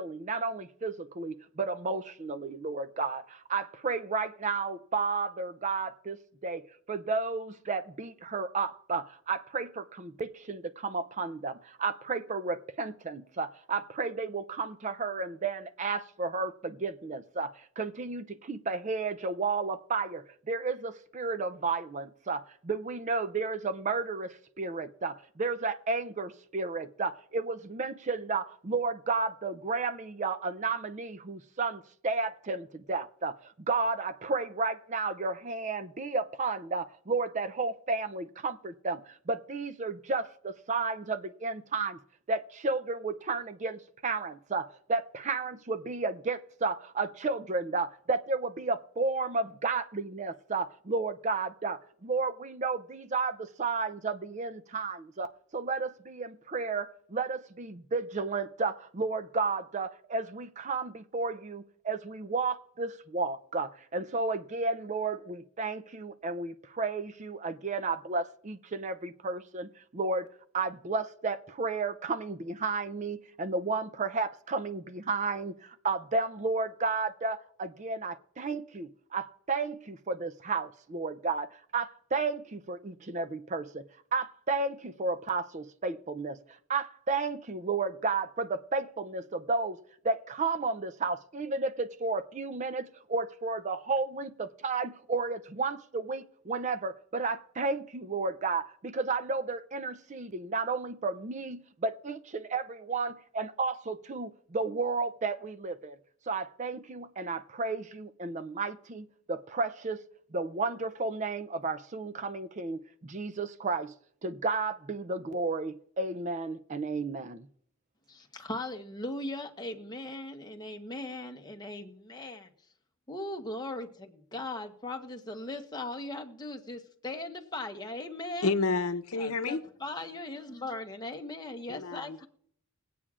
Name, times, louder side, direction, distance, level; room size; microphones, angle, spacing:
voice 1, 0.0-42.0 42.3-70.3 70.5-83.8 84.1-86.4 86.7-106.0 106.3-110.0 110.3-113.9 114.2-117.5, right 3 dB, 35° right, 0.4 m, -32 dB
voice 2, 118.1-122.5 123.1-128.5 129.1-132.3, left 2 dB, 20° left, 1.0 m, -39 dB
voice 3, 128.4-129.6 131.7-132.3, left 3 dB, 85° left, 0.8 m, -29 dB
21.5 x 8.4 x 2.4 m
head